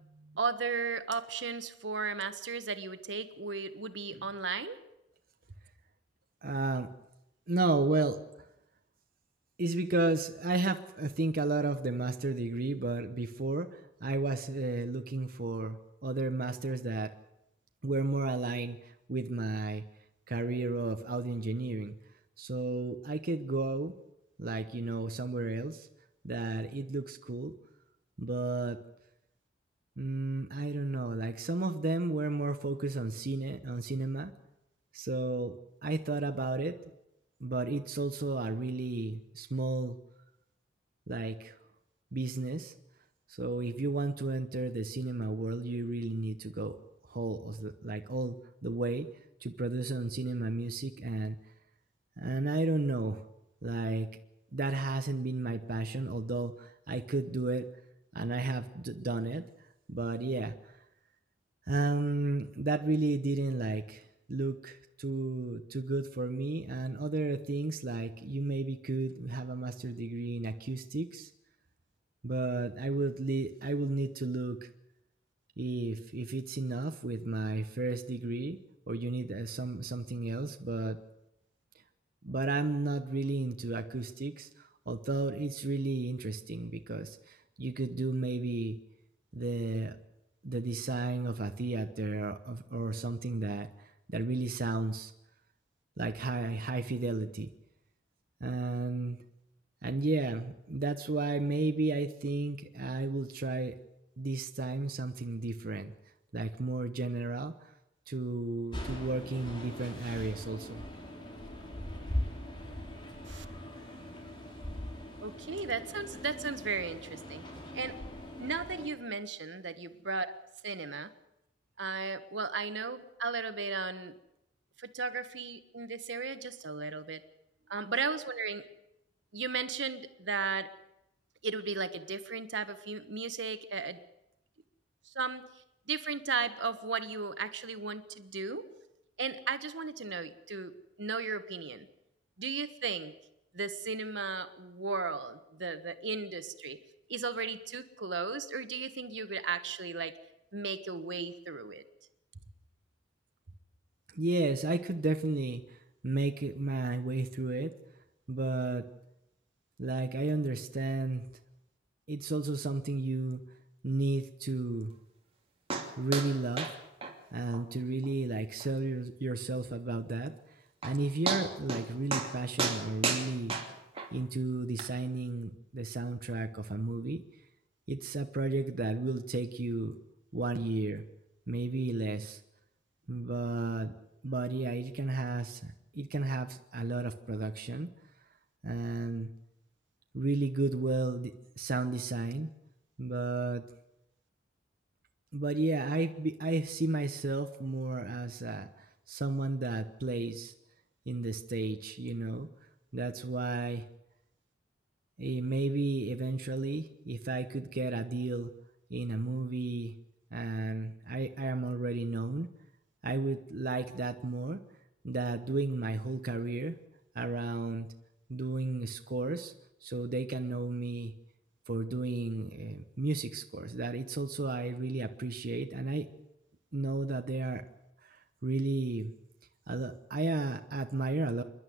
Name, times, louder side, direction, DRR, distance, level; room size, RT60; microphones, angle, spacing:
voice 1, 0.4-4.8 113.3-113.4 115.2-117.4 117.7-118.0 118.4-120.4 120.6-121.1 121.8-124.1 124.8-127.2 127.7-128.6 129.3-130.7 131.4-134.0 135.1-135.5 135.9-138.7 139.2-140.7 141.0-141.9 142.4-143.1 143.5-146.8 147.1-150.2 150.5-151.8, right 4 dB, 85° right, 11 dB, 1.3 m, -35 dB
voice 2, 6.4-6.9 7.5-8.2 9.6-17.1 17.8-19.8 20.3-21.9 22.4-23.9 24.4-25.9 26.2-27.5 28.2-28.8 30.0-34.3 34.9-35.6 35.8-36.7 37.4-40.0 41.1-41.6 42.1-42.7 43.3-46.8 47.0-48.4 48.6-49.1 49.4-51.4 52.2-53.2 53.6-54.1 54.5-57.7 58.1-59.4 59.9-60.8 61.7-71.3 72.2-74.7 75.6-78.6 78.9-81.0 82.2-88.8 89.3-90.0 90.4-95.1 96.0-97.5 98.4-99.2 99.8-103.8 104.2-105.9 106.3-107.7 108.1-110.8 154.1-157.7 158.3-158.8 159.8-161.3 162.1-163.4 163.8-164.9 166.0-166.7 167.3-170.3 170.8-173.5 174.1-177.2 177.9-179.9 180.3-181.0 181.5-182.4 183.1-183.9 184.2-187.9 188.6-189.3 190.1-191.3 191.6-192.5 193.0-193.6 195.3-200.5 201.1-202.5 202.9-203.9 205.2-208.5 208.9-209.9 210.3-212.5 213.0-214.6 215.0-216.8 217.1-217.9 218.3-219.5 219.8-221.1 221.7-226.1 226.7-227.6 228.0-229.1 229.7-231.4, right 2 dB, 55° right, 7 dB, 0.9 m, -33 dB
sound 1, 108.7-118.9, left 1 dB, 30° left, 3.5 m, -41 dB
sound 2, 165.7-165.9 166.1-166.3 166.6-166.7 167.0-167.1 167.5-167.6 168.0-168.1 168.6-168.7 170.4-170.5 170.8-171.0 171.3-171.8 172.1-172.3 172.6-174.1 174.8-174.9, right 4 dB, 35° right, 2.8 m, -32 dB
27.5 x 11.5 x 9.4 m, 0.86 s
head